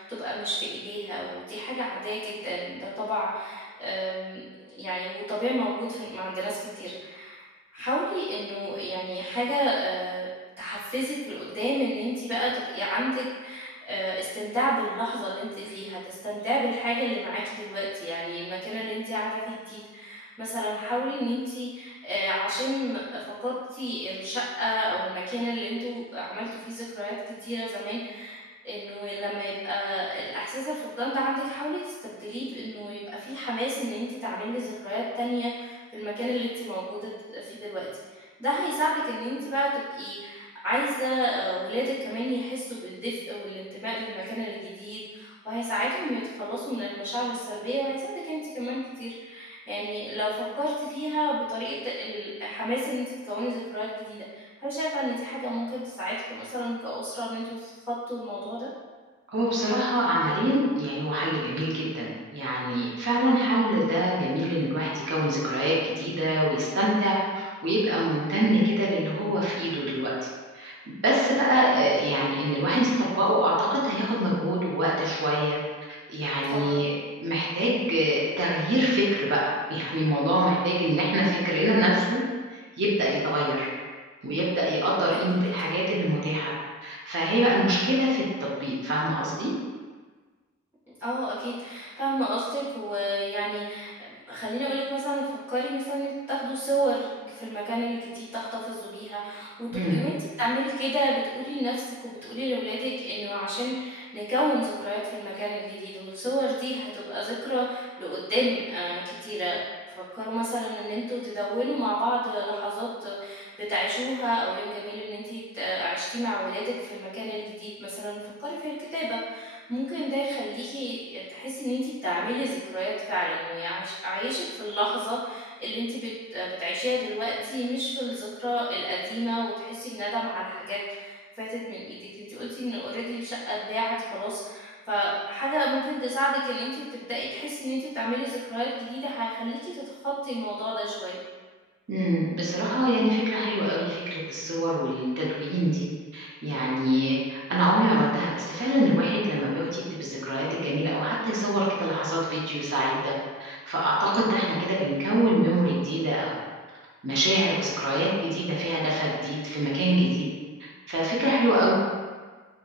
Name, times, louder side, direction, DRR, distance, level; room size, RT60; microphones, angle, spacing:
voice 1, 0.0-4.4 4.7-7.4 7.7-10.3 10.6-58.7 76.5-76.8 85.1-85.5 91.0-109.6 109.9-141.2, equal, 10° right, -13 dB, 1.3 m, -31 dB
voice 2, 59.3-70.1 70.5-70.7 71.0-75.6 76.1-76.9 77.2-82.2 82.5-83.7 84.2-86.5 86.8-89.5 99.7-100.0 141.9-145.9 146.1-153.1 153.4-156.3 157.0-160.3 160.9-161.7, right 1 dB, 55° right, -5 dB, 0.6 m, -25 dB
2.8 x 2.7 x 2.4 m, 1.4 s
head